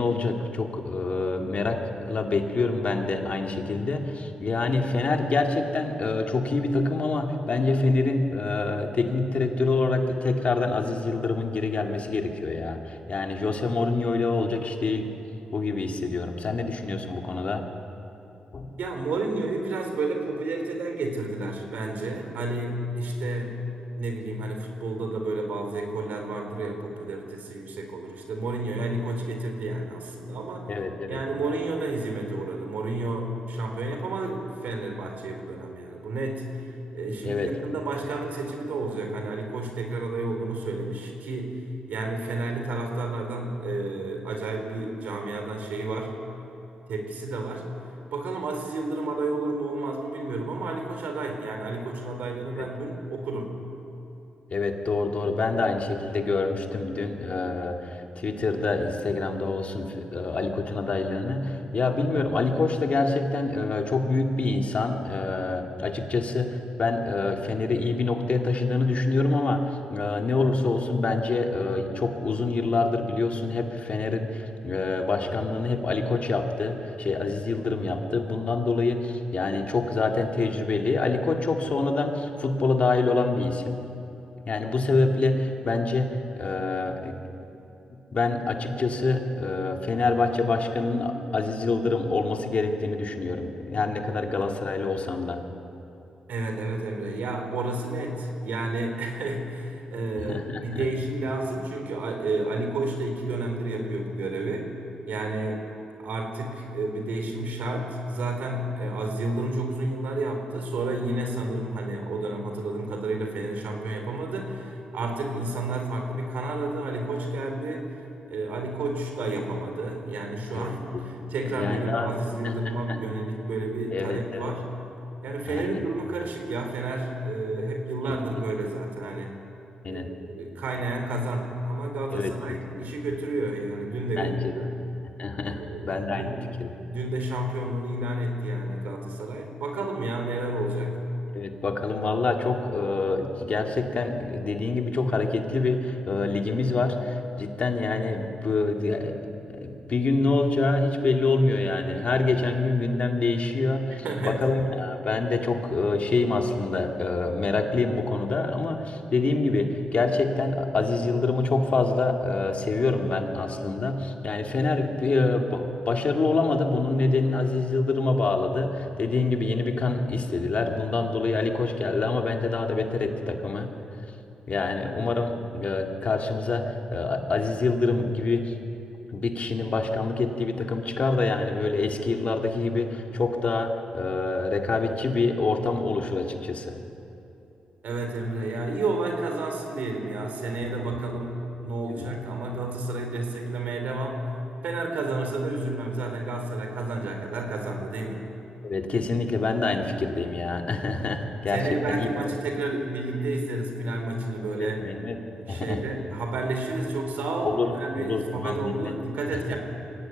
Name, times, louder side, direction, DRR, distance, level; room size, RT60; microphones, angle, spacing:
voice 1, 0.0-15.1 15.5-17.6 18.5-18.7 30.7-31.2 37.2-37.5 52.6-52.7 54.5-83.8 84.5-87.2 88.1-95.4 100.2-100.8 120.5-120.7 121.2-122.1 122.4-122.5 123.9-124.5 125.5-125.8 129.8-130.1 132.1-132.3 132.7-132.8 134.2-134.4 135.2-136.2 136.6-136.7 141.3-149.2 149.5-173.7 174.5-178.5 179.1-186.8 191.9-192.1 198.6-201.6 201.9-202.1 204.5-205.2 205.5-205.8 207.4-207.7 208.0-208.9 209.5-209.6, left 3 dB, 55° left, 3 dB, 2.7 m, -26 dB
voice 2, 18.8-23.6 24.0-30.6 31.1-36.6 36.9-41.6 41.9-46.2 46.9-47.7 48.1-53.5 96.3-104.7 105.1-105.6 106.0-117.9 118.3-124.6 125.2-129.3 129.8-134.8 135.5-136.5 136.8-141.0 154.0-154.4 187.8-194.2 194.6-198.2 201.5-204.8 205.4-209.6, right 2 dB, 80° right, 5 dB, 4.2 m, -31 dB
23.0 x 17.5 x 9.4 m, 2.9 s
cardioid pair, 70°, 3 cm